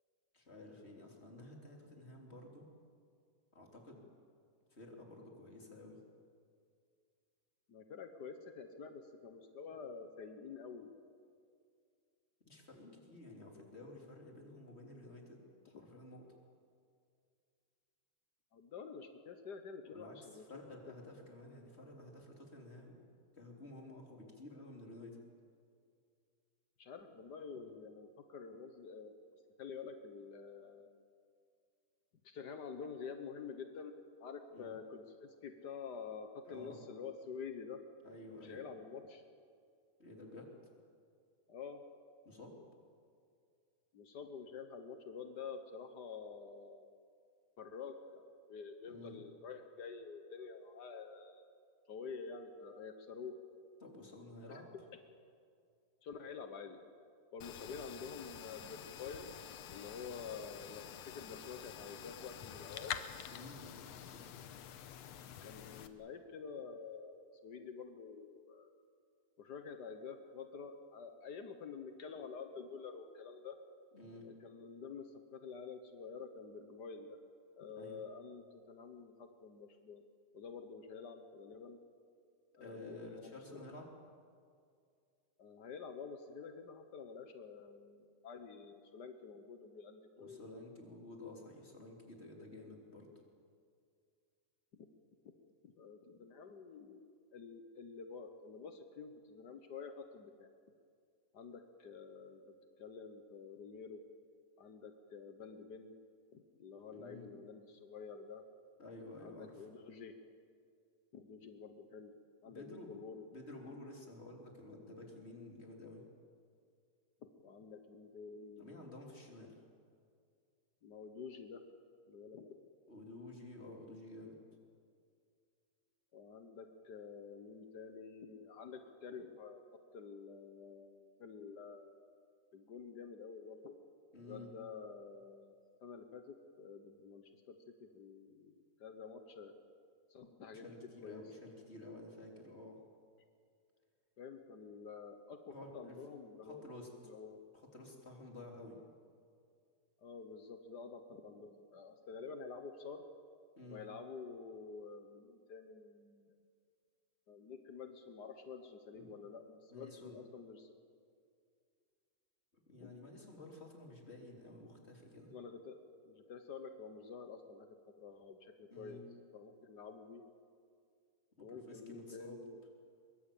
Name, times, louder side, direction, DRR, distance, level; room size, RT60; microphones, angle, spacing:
voice 1, 0.3-2.7 3.5-4.1 4.7-6.0 12.4-16.2 19.9-23.1 23.3-25.2 34.5-34.7 36.4-36.8 38.0-38.6 40.0-40.5 42.2-42.6 48.9-49.2 53.8-54.7 57.6-57.7 63.3-64.4 73.9-74.3 77.8-78.0 82.6-83.9 90.1-93.1 106.9-107.3 108.8-109.7 112.4-113.0 113.3-116.0 118.6-119.6 122.9-124.4 134.1-134.5 140.5-142.8 145.5-146.0 146.4-146.9 147.5-148.8 153.6-153.8 158.9-159.1 159.7-160.2 162.7-165.3 168.7-169.0 171.4-172.4, left 2 dB, 20° left, 0 dB, 3.5 m, -52 dB
voice 2, 7.7-10.9 15.7-15.8 18.5-20.4 26.8-29.2 29.6-30.9 32.2-33.9 34.2-37.8 38.3-39.2 41.5-41.8 43.9-46.9 47.6-48.2 48.5-51.4 51.9-53.4 54.5-54.6 56.0-56.8 57.3-59.3 59.7-62.9 65.4-68.7 69.4-73.6 74.2-77.2 77.6-80.0 80.3-81.8 82.6-83.6 85.4-90.4 94.7-94.9 95.6-100.5 101.3-102.4 102.8-104.0 104.6-105.9 106.3-108.4 109.2-110.1 111.1-112.1 112.4-113.2 117.4-118.9 120.8-121.6 122.1-122.5 126.1-129.6 129.9-132.1 132.5-133.8 134.3-139.5 140.1-140.6 141.0-141.2 144.2-146.6 147.0-147.4 150.0-153.0 153.7-156.3 157.3-160.7 162.8-162.9 165.3-165.8 166.0-167.7 168.0-169.0 169.3-170.2 171.4-172.6, left 5 dB, 85° left, 7 dB, 0.9 m, -49 dB
sound 1, 57.4-65.9, left 10 dB, 65° left, 1.9 m, -48 dB
23.5 x 22.0 x 8.6 m, 2.2 s
omnidirectional pair, 3.7 m